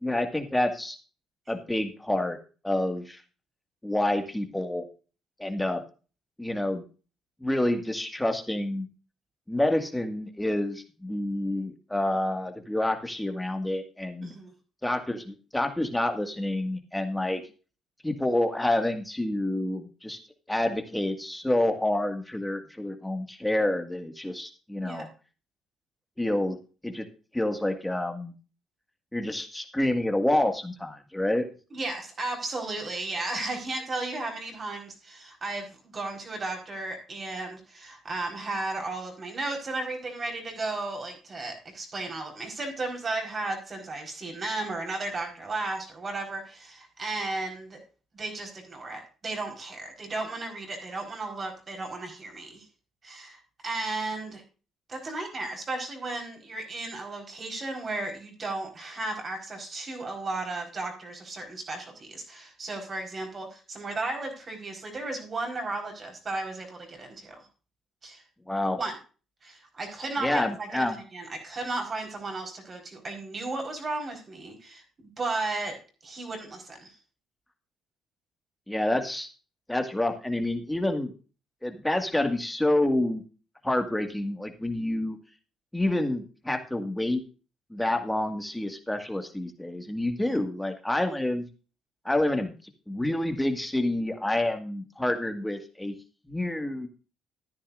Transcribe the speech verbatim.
Yeah, I think that's a big part of why people end up, you know, really distrusting medicine is the uh the bureaucracy around it and Hmm. doctors doctors not listening and like people having to just advocate so hard for their for their own care that it just, you Yeah. know, feels it just feels like um you're just screaming at a wall sometimes, right? Yes, absolutely. Yeah. I can't tell you how many times I've gone to a doctor and um, had all of my notes and everything ready to go, like to explain all of my symptoms that I've had since I've seen them or another doctor last or whatever. And they just ignore it. They don't care. They don't want to read it. They don't want to look. They don't want to hear me. And that's a nightmare, especially when you're in a location where you don't have access to a lot of doctors of certain specialties. So, for example, somewhere that I lived previously, there was one neurologist that I was able to get into. Wow. One. I could not get Yeah, a second yeah. opinion. I could not find someone else to go to. I knew what was wrong with me, but he wouldn't listen. Yeah, that's that's rough. And I mean, even it, that's got to be so heartbreaking. Like when you even have to wait that long to see a specialist these days, and you do. Like I live, I live in a really big city. I am partnered with a huge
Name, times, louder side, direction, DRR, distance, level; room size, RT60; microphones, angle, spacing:
voice 1, 0.0-1.0 1.5-2.4 2.6-3.2 3.8-4.9 5.4-5.8 6.4-6.8 7.4-8.9 9.5-14.3 14.8-17.4 18.0-20.2 20.5-25.1 26.2-26.6 26.8-27.1 27.3-28.3 29.1-31.5 68.5-68.8 70.2-71.0 78.7-79.3 79.7-81.1 81.6-83.2 83.6-85.2 85.7-87.2 87.7-91.4 92.1-92.6 92.9-95.9 96.3-96.9, left 1 dB, 10° left, 6 dB, 2.0 m, -28 dB
voice 2, 14.2-14.5 24.8-25.1 31.7-47.8 48.1-52.7 53.0-54.4 54.9-67.5 68.0-68.2 68.8-69.0 69.4-75.8 76.0-77.0 90.3-90.4, right 2 dB, 40° right, 3 dB, 4.5 m, -34 dB
13.5 x 10.0 x 2.6 m, 0.35 s
supercardioid pair, 80°, 0 cm